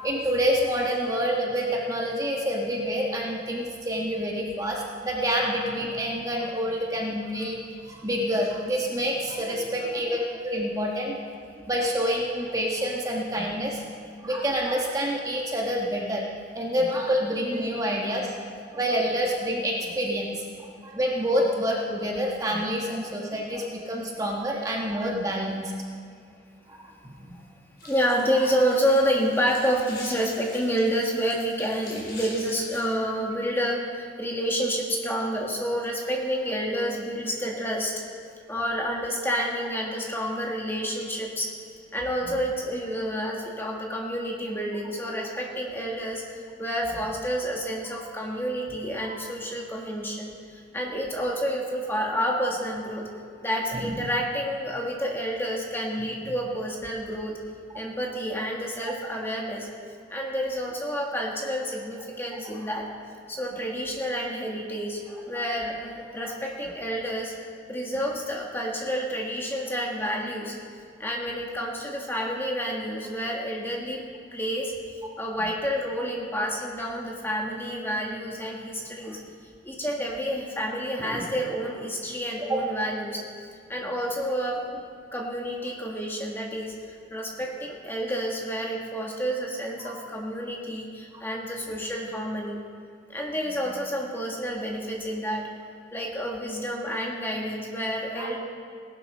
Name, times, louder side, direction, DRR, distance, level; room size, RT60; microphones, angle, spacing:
voice 1, 0.0-11.2 11.7-13.8 14.2-16.2 16.5-18.3 18.7-20.4 20.8-25.7 26.7-27.4 49.0-49.1 53.8-54.1 56.2-56.3 81.0-81.2 82.5-82.6 93.5-93.6 98.2-98.3, equal, 20° right, -2 dB, 1.3 m, -27 dB
voice 2, 9.5-9.9 27.3-27.4 27.9-38.0 38.5-41.5 41.9-46.2 46.6-50.3 50.7-53.1 53.4-57.3 57.7-59.7 60.1-62.9 63.3-67.3 67.7-70.6 71.0-74.0 74.3-74.7 75.2-79.2 79.6-83.2 83.7-84.6 85.1-86.7 87.1-92.6 93.1-95.5 95.9-98.4, equal, 10° left, -1 dB, 1.6 m, -29 dB
sound 1, 27.8-32.8, left 2 dB, 55° left, 4.2 m, -44 dB
18.0 x 11.5 x 4.2 m, 2.2 s
head